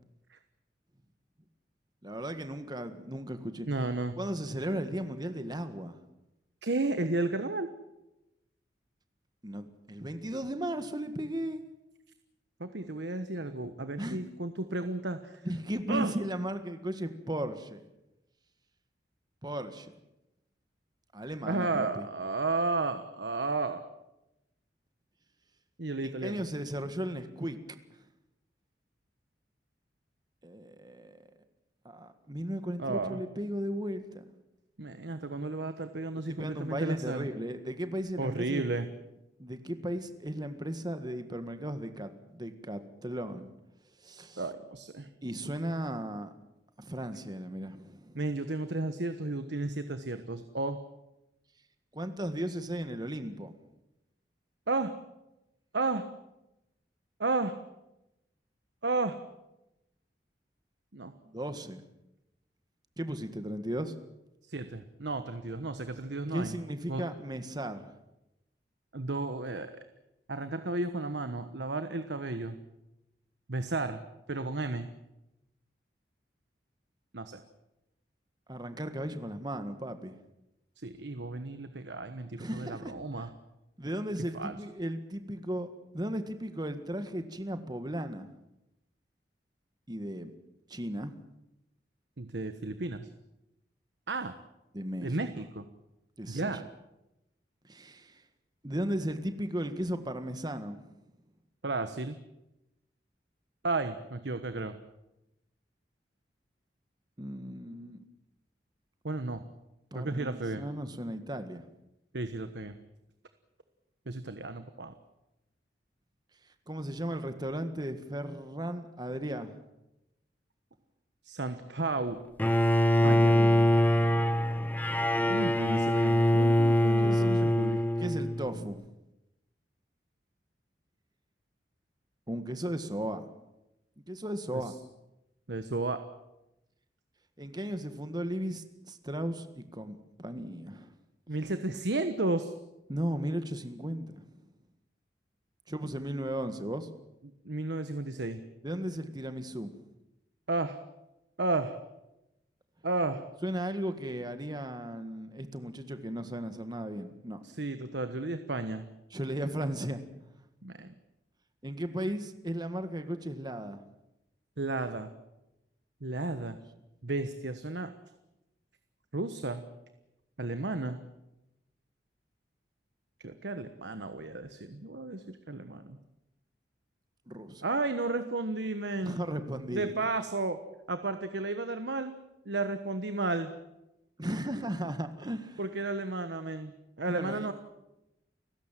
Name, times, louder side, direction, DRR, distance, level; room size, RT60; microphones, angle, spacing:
voice 1, 2.0-3.7 4.2-6.0 9.4-11.6 14.0-14.2 15.4-17.9 19.4-19.9 21.1-22.1 26.0-27.6 30.4-31.2 31.8-34.2 36.3-38.8 39.4-43.5 44.0-44.4 45.2-46.3 46.8-48.2 51.9-53.6 61.2-61.8 63.0-63.9 66.3-67.9 78.5-80.2 82.4-83.3 83.8-88.3 89.9-90.3 90.7-91.1 94.7-95.3 96.2-96.6 97.7-98.2 98.6-100.9 107.2-108.0 109.9-111.6 116.7-119.6 123.0-123.7 127.0-127.6 128.0-128.9 132.3-133.2 134.1-134.8 137.4-140.9 142.9-144.3 145.7-146.9 148.6-149.8 153.4-157.4 159.1-160.0 161.6-163.8 166.4-166.5 177.3-177.6 179.0-179.9 184.2-185.6 187.1-187.5, right 1 dB, 25° right, 9 dB, 1.7 m, -36 dB
voice 2, 3.7-4.2 6.6-7.7 12.6-15.4 15.9-16.1 21.5-23.8 25.8-26.4 32.8-33.2 34.8-37.3 38.2-38.9 44.4-45.1 48.1-50.8 54.7-54.9 55.7-56.1 57.2-57.5 58.8-59.2 60.9-61.1 64.5-66.5 66.9-67.0 68.9-69.7 70.3-72.6 73.5-74.0 74.3-74.9 77.1-77.4 80.8-83.3 84.3-84.6 92.2-93.1 94.1-94.3 95.0-95.6 96.3-96.6 101.6-102.2 103.6-104.7 109.0-109.4 109.9-110.6 112.1-112.7 114.1-114.9 121.2-122.2 123.0-123.4 125.3-127.8 134.5-134.7 135.5-136.0 141.3-142.5 147.4-148.4 150.5-150.8 151.4-151.8 152.8-153.2 157.4-158.8 160.6-160.9 164.6-165.1 166.0-166.6 167.0-167.9 169.1-169.6 170.4-171.0 173.2-176.0 177.6-179.2 179.7-180.6 180.9-182.1 182.5-183.5 185.6-187.5, right 2 dB, 85° right, 9 dB, 1.2 m, -33 dB
Bowed string instrument, 122.4-128.5, equal, 10° left, 0.9 m, -24 dB
30.0 x 16.0 x 7.5 m, 0.92 s
head